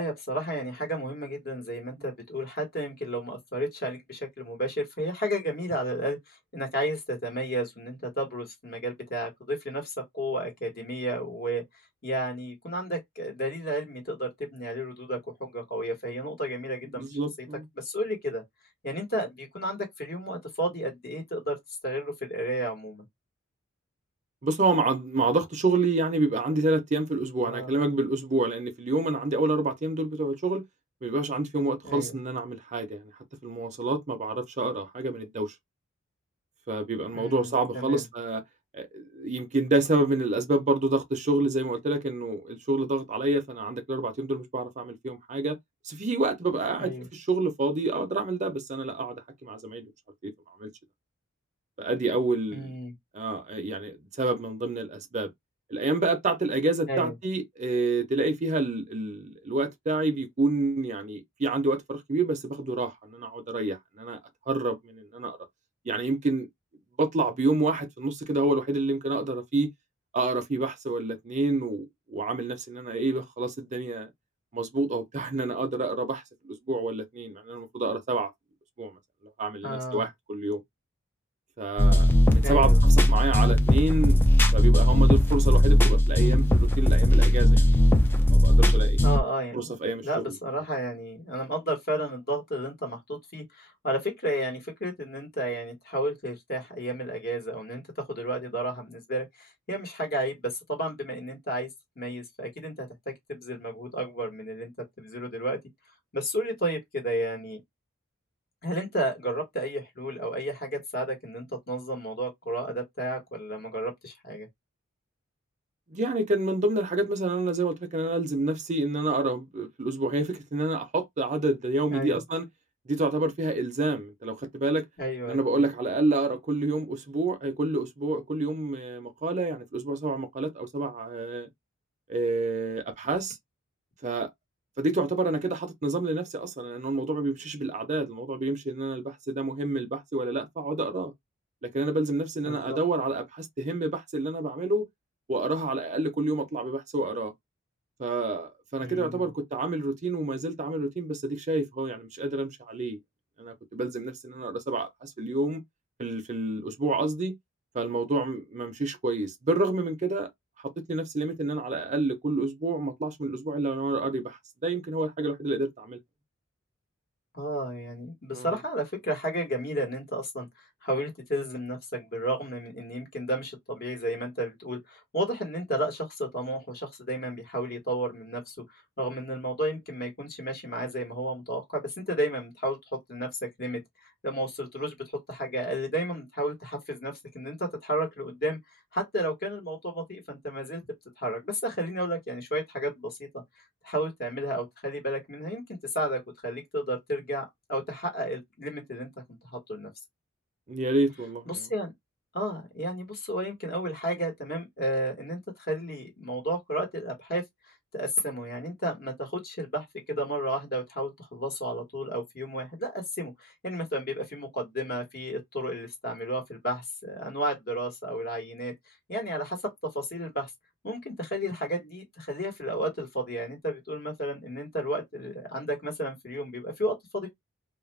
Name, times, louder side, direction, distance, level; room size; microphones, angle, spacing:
voice 1, 0.0-11.6 12.0-17.5 17.8-18.4 18.8-23.0 27.4-27.7 31.8-32.1 37.1-38.0 46.8-47.1 52.5-52.9 56.9-57.1 79.6-80.1 82.4-82.8 89.0-89.7 90.0-97.8 98.1-101.7 102.0-104.7 105.0-105.6 106.1-107.6 108.6-114.5 121.9-122.2 125.0-125.6 142.4-142.8 148.8-149.3 167.3-170.5 170.8-182.8 183.1-185.0 185.3-188.6 188.9-190.8 191.2-193.3 193.8-199.1 199.5-199.9 201.5-201.9 202.3-207.4 207.9-218.7 219.1-220.5 220.8-227.3, right 1 dB, 50° left, 1.2 m, -32 dB
voice 2, 17.0-17.7 24.4-30.6 31.0-33.1 33.4-35.5 36.7-38.4 38.7-45.6 45.8-49.9 50.2-50.7 51.8-52.7 53.1-55.3 55.7-64.2 64.5-65.4 65.9-66.5 67.0-69.7 70.1-74.1 74.5-78.3 78.8-78.9 79.4-80.6 81.6-84.2 84.5-87.7 88.3-89.0 89.5-90.3 115.9-122.4 122.9-124.8 125.3-131.5 132.1-133.4 134.0-134.3 134.8-141.1 141.6-144.9 145.3-147.3 148.0-153.0 153.4-155.6 156.0-157.3 157.7-160.3 160.9-166.0 168.3-168.6 200.7-201.7, right 2 dB, 35° right, 0.6 m, -28 dB
sound 1, 81.8-89.2, left 1 dB, 10° left, 0.3 m, -19 dB
2.4 x 2.1 x 3.1 m
head